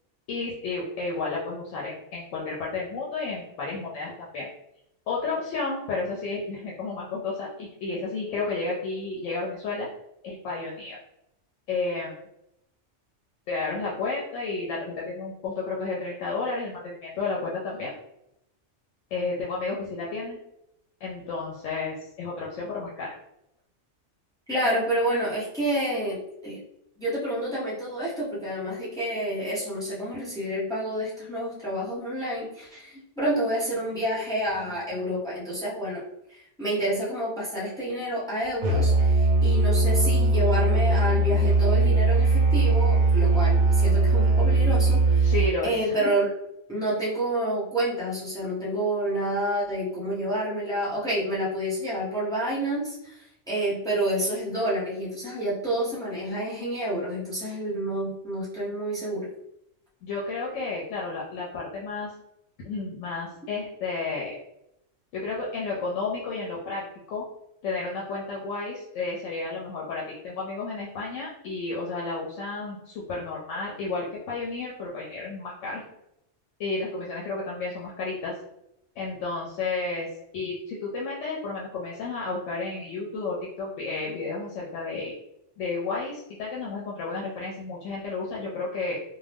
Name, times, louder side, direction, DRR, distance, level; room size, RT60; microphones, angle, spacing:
voice 1, 0.3-4.5 5.1-9.9 10.2-11.0 11.7-12.1 13.5-17.9 19.1-20.4 21.0-23.2 45.2-46.1 60.0-62.1 62.6-64.3 65.1-67.2 67.6-75.9 76.6-78.4 79.0-85.1 85.6-89.0, left 3 dB, 85° left, -4 dB, 1.0 m, -32 dB
voice 2, 24.5-26.6 27.0-36.0 36.3-45.3 45.6-46.3 46.7-59.3, right 1 dB, 5° left, -7 dB, 0.7 m, -29 dB
Musical instrument, 38.6-45.6, right 2 dB, 75° right, 0.9 m, -20 dB
2.5 x 2.2 x 3.3 m, 0.81 s
omnidirectional pair, 1.2 m